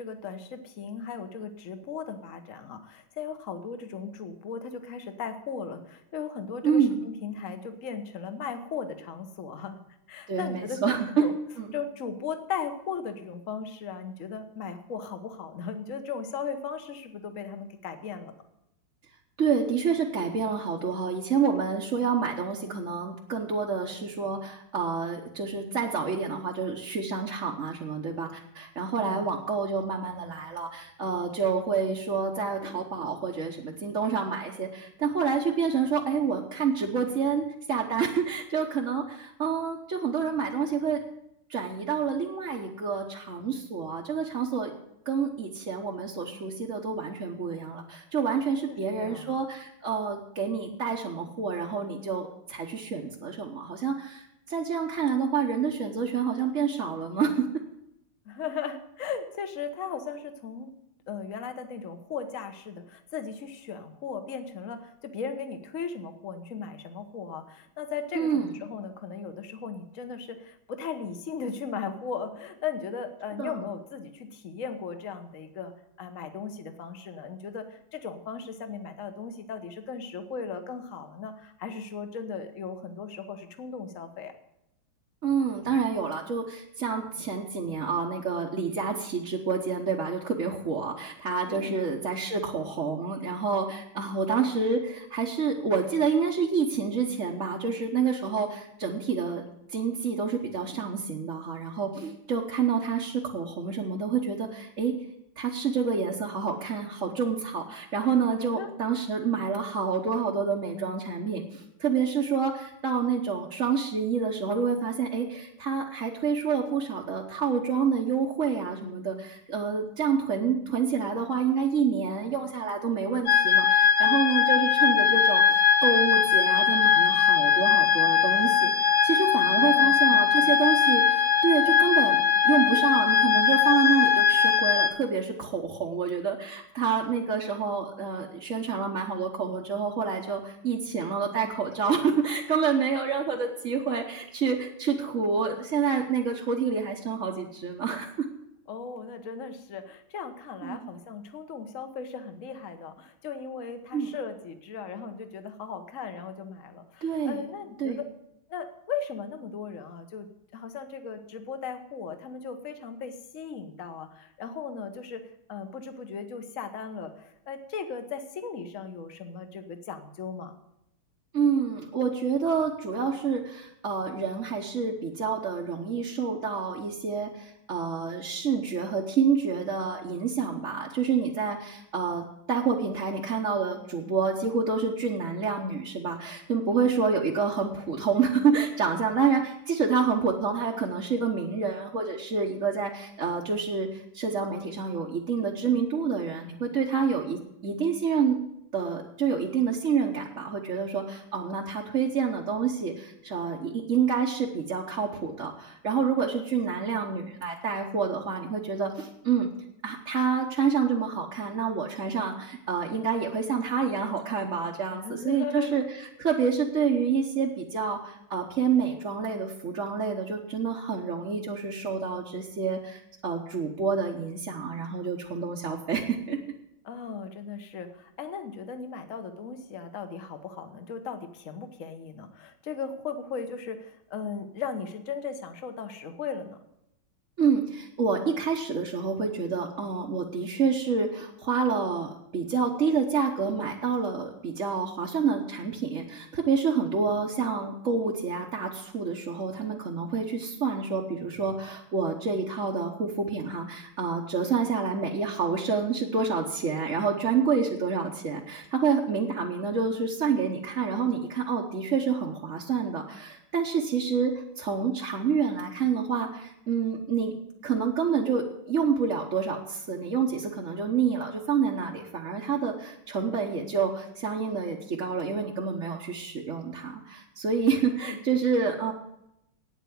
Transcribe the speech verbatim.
这个短视频还有这个直播的发展啊，现在有好多这种主播他就开始带货了，就有很多这个视频嗯，平台就变成了卖货的场所啊。那对，你觉得没错。像这种嗯。这种主播带货的这种方式啊，你觉得买货好不好呢？你觉得这种消费方式是不是都被他们给改变了呢？对，的确是改变了好多哈。以前我们说要买东西，可能更多的是说，呃，就是再早一点的话，就是去商场啊什么，对吧？然后后来嗯。网购就慢慢的来了，呃，就会说在淘宝或者什么京东上买一些，但后来就变成说，哎，我看直播间下单，就可能，嗯，就很多人买东西会转移到了另外一个场所啊，这个场所跟以前我们所熟悉的都完全不一样了。就完全是别人哇。说，呃，给你带什么货，然后你就才去选择什么，好像在这样看来的话，人的选择权好像变少了呢。确实，它好像是从呃原来的那种货架式的自己去选货，变成了就别人给你推什么货，你去买什么货啊。那在这种时嗯，候呢，可能有的时候你真的是不太理性的去买货。那你觉得呃，你有没有嗯。自己去体验过这样的一个啊、买东西的方式呢？你觉得这种方式下面买到的东西到底是更实惠了、更好了呢，还是说真的有很多时候是冲动消费啊？嗯，当然有了。就像前几年啊，那个李佳琦直播间，对吧？就特别火，他就嗯。是在试口红，然后啊，我当时还是我记得应该是疫情之前吧，就是那个时候整体的经济都是比较上行的哈，然后就看到他试口红什么的，会觉得诶。他试这个颜色好好看，好种草。然后呢，就当时买了好多好多的美妆产品，特别是说到那种双十一的时候，就会发现，哎，它还推出了不少的套装的优惠啊什么的，呃，这样囤囤起来的话，应该一年用下来都没问题呢。然后呢，就是趁着这种购物节啊，就买了好多好多的东西。其实反而会发现啊，这些东西对，就根本用不上，你可能就放在那里就吃灰了。特别是口红，我觉得他那个时候，呃，宣传了买好多口红之后，后来就疫情了，都戴口罩，根本没有任何的机会去去涂。现在那个抽屉里还剩好几支呢。哦，那真的是，这样看来好像冲动消费是很厉害的，就因为它试了嗯，几支啊，然后你就觉得好好看，然后就买了。呃，对那你觉得，对。那为什么那么多人啊，就好像这个直播带货，他们就非常被吸引到啊，然后呢，就是呃不知不觉就下单了，呃，这个在心理上有什么这个讲究吗？嗯，我觉得主要是，呃，人还是比较的容易受到一些，呃，视觉和听觉的影响吧。就是你在，呃，带货平台你看到的主播几乎都是俊男靓女，是吧？就不会说有一个很普通的长相。当然，即使他很普通，他也可能是一个名人，或者是一个在，呃，就是社交媒体上有一定的知名度的人，你会对他有一一定信任的就有一定的信任感吧，会觉得说，哦，那他推荐的东西，呃，应应该是比较靠谱的。然后如果是俊男靓女来带货的话，你会觉得，嗯，啊，他穿上这么好看，那我穿上，呃，应该也会像他一样好看吧，这样子。所以就是特别是对于一些比较，呃，偏美妆类的、服装类的，就真的很容易就是受到这些，呃，主播的影响啊，然后就冲动消费。哦，真的是。哎，那你觉得你买到的东西啊，到底好不好呢？就到底便不便宜呢？这个会不会就是，嗯，让你是真正享受到实惠了呢？嗯，我一开始的时候会觉得，哦，我的确是花了比较低的价格买到了比较划算的产品。特别是很多像购物节啊、大促的时候，他们可能会去算说，比如说我这一套的护肤品哈，呃，折算下来每一毫升是多少钱，然后专柜是多少钱，他会明打明的就是算给你看，然后你一看，哦，的确是很划算的。但是其实从长远来看的话，嗯，你可能根本就用不了多少次，你用几次可能就腻了，就放在那里，反而它的成本也就相应的也提高了，因为你根本没有去使用它。所以就是，呃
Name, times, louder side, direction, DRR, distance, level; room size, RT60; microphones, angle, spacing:
voice 1, 0.0-9.8 10.1-11.3 11.7-18.3 29.0-29.3 48.5-49.3 58.2-60.7 61.1-75.7 76.0-84.3 91.5-91.8 108.4-108.7 129.6-130.5 148.7-158.0 158.5-165.2 165.5-170.5 186.5-186.9 214.9-215.8 226.8-236.6 277.8-278.2, left 6 dB, 45° left, 8 dB, 1.2 m, -37 dB
voice 2, 6.6-7.0 10.3-11.3 11.6-11.7 19.4-41.0 41.5-44.7 45.0-57.5 68.1-68.5 73.4-73.6 85.2-99.4 99.7-104.9 105.4-148.1 150.6-150.9 153.9-154.1 157.0-157.5 157.8-158.0 171.3-198.4 198.7-209.5 209.8-226.4 237.4-267.3 267.6-278.9, right 6 dB, 45° right, -1 dB, 1.1 m, -28 dB
sound 1, 123.3-134.9, left 8 dB, 65° left, 1.5 m, -21 dB
9.1 x 8.1 x 9.2 m, 0.80 s
omnidirectional pair, 2.4 m